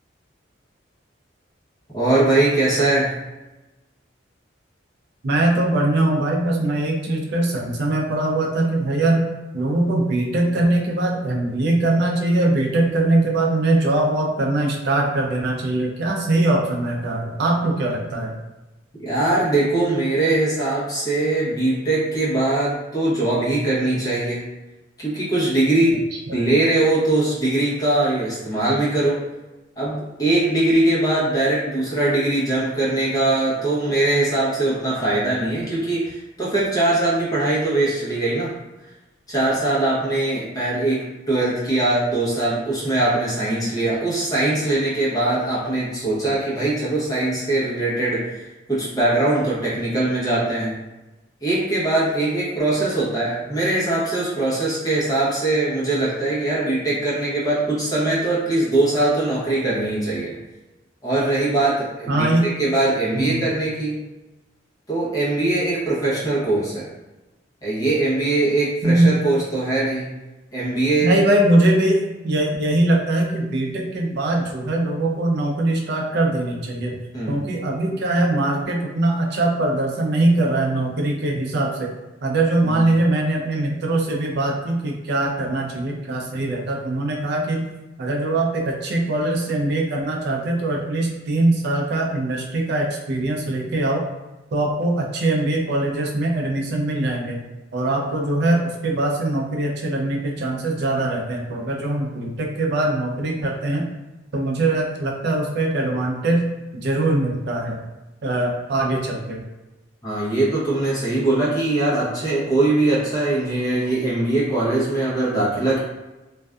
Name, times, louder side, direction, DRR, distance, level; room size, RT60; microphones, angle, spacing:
voice 1, 1.9-3.1 19.0-24.4 25.0-26.0 26.3-29.2 29.8-38.5 39.3-48.4 48.7-50.8 51.4-60.4 61.0-64.0 64.9-66.9 67.6-70.1 70.5-71.1 77.1-77.4 82.6-82.9 110.0-115.8, right 2 dB, 20° left, -7 dB, 0.8 m, -21 dB
voice 2, 5.2-9.3 9.5-18.3 26.1-26.2 62.1-62.4 63.1-63.4 68.8-69.1 71.0-77.0 77.3-81.9 82.2-87.7 88.0-94.1 94.5-97.4 97.7-103.8 104.3-106.5 106.7-107.8 108.2-109.4, right 2 dB, 60° right, 0 dB, 0.4 m, -21 dB
2.5 x 2.2 x 2.3 m, 1.1 s
head